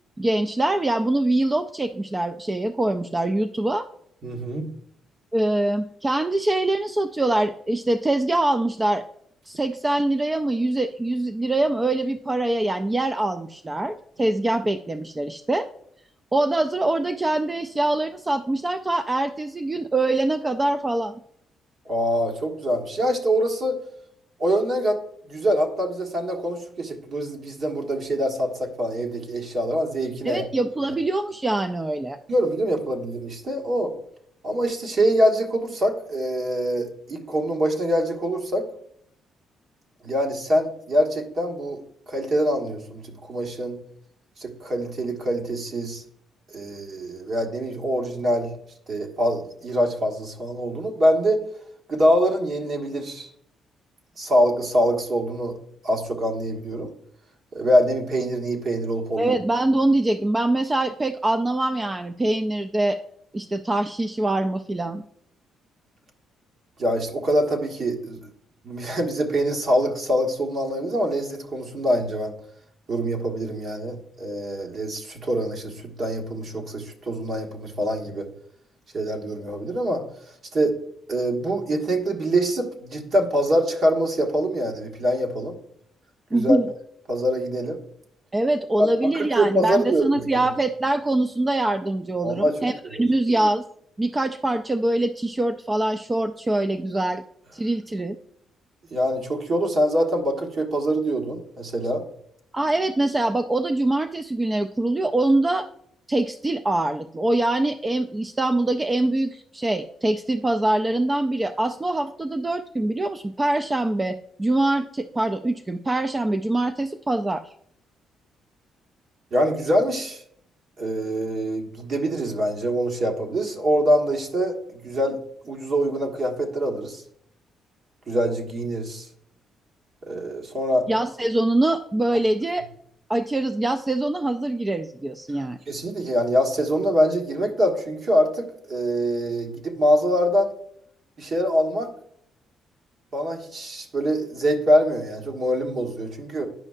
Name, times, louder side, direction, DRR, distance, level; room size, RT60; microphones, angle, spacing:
voice 1, 0.2-3.9 5.3-9.0 9.5-15.7 16.3-21.2 30.3-32.2 59.2-63.0 63.3-65.0 86.3-86.6 88.3-93.6 94.0-97.2 97.5-98.2 102.5-105.7 106.1-117.5 130.9-132.7 133.1-135.6, right 2 dB, 20° right, 8 dB, 0.3 m, -24 dB
voice 2, 4.2-4.7 21.8-23.8 24.4-25.0 25.3-30.4 32.3-33.9 34.4-38.6 40.0-41.8 42.1-43.8 44.4-46.0 46.5-48.5 48.9-51.4 51.9-53.3 54.2-55.6 55.8-56.9 57.5-59.3 66.8-68.2 68.6-72.3 72.9-78.3 78.9-80.0 80.5-80.8 81.1-85.5 86.3-86.6 87.1-87.8 88.8-90.4 92.2-93.0 98.9-102.0 119.3-120.2 120.8-125.2 125.4-127.0 128.1-129.1 130.0-130.9 135.7-140.5 141.2-141.9 143.1-146.5, equal, 55° right, 2 dB, 1.5 m, -24 dB
9.8 x 5.4 x 2.4 m, 0.70 s
cardioid pair, 90°, 0 cm